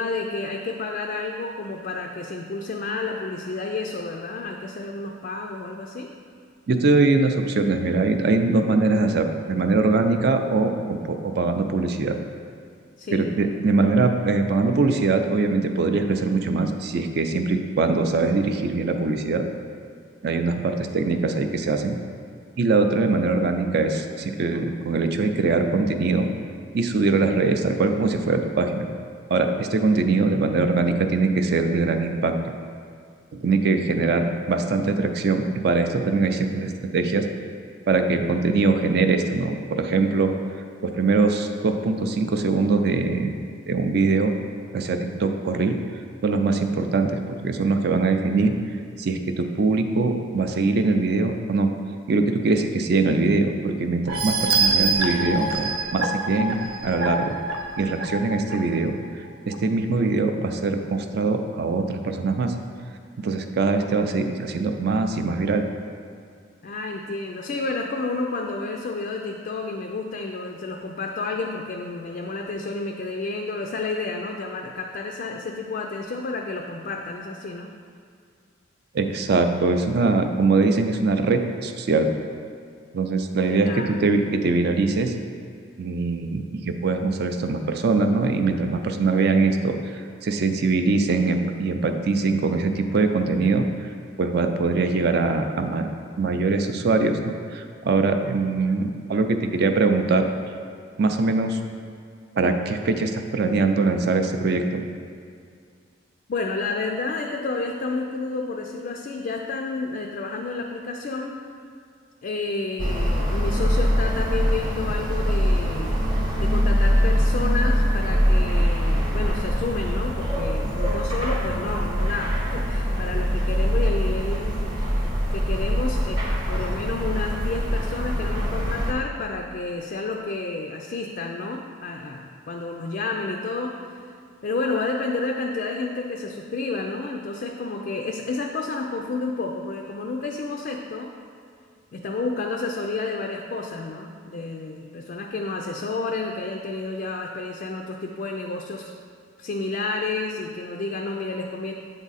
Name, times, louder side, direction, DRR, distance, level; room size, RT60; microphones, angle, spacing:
voice 1, 0.0-6.1 13.0-13.3 66.6-77.7 83.5-84.0 106.3-111.4 112.2-116.1 116.4-124.8 125.3-134.1 134.4-141.1 141.9-148.9 149.4-151.7, left 3 dB, 45° left, 2 dB, 0.3 m, -30 dB
voice 2, 6.7-12.2 13.1-19.4 20.2-22.0 22.6-26.3 26.7-28.9 29.3-32.3 33.3-37.2 37.9-40.3 40.8-43.4 43.7-44.3 44.7-45.8 46.2-48.6 49.0-51.7 52.1-57.3 57.8-58.9 59.5-62.5 63.2-65.7 78.9-82.1 82.9-85.1 85.8-93.9 94.2-95.9 96.2-100.3 101.0-101.6 102.4-104.9, right 3 dB, 55° right, 6 dB, 0.4 m, -22 dB
sound 1, 54.1-58.6 59.0-59.1 59.5-59.6, right 3 dB, 90° right, 0.7 m, -25 dB
sound 2, 112.8-128.9, equal, 25° right, 0.8 m, -23 dB
8.1 x 3.6 x 4.0 m, 2.2 s
head